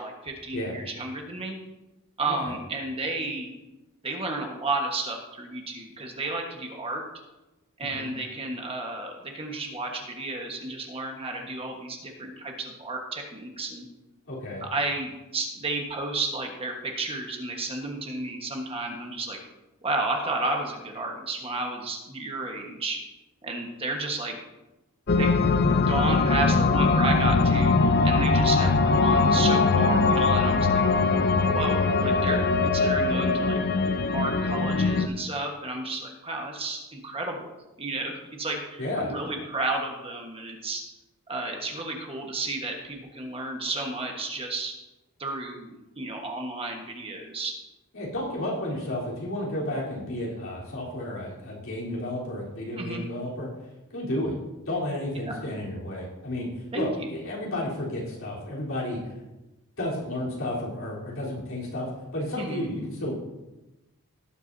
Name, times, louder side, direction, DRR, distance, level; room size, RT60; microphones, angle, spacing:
voice 1, 0.0-1.6 2.2-3.5 4.0-7.0 7.8-13.8 14.6-19.4 19.8-23.0 23.4-24.4 25.1-25.3 25.9-30.8 31.5-33.6 34.1-40.8 41.3-44.7 45.2-47.6 52.8-53.0 55.2-55.4 56.7-57.1 62.4-62.6, right 2 dB, 25° right, 1 dB, 1.3 m, -32 dB
voice 2, 7.8-8.1 14.3-14.6 38.8-39.1 47.9-53.5 53.9-54.4 54.7-59.0 59.8-63.1, left 1 dB, 65° left, -5 dB, 3.7 m, -32 dB
sound 1, 25.1-35.1, left 3 dB, 45° left, 0.6 m, -22 dB
18.0 x 8.3 x 2.7 m, 1.0 s
head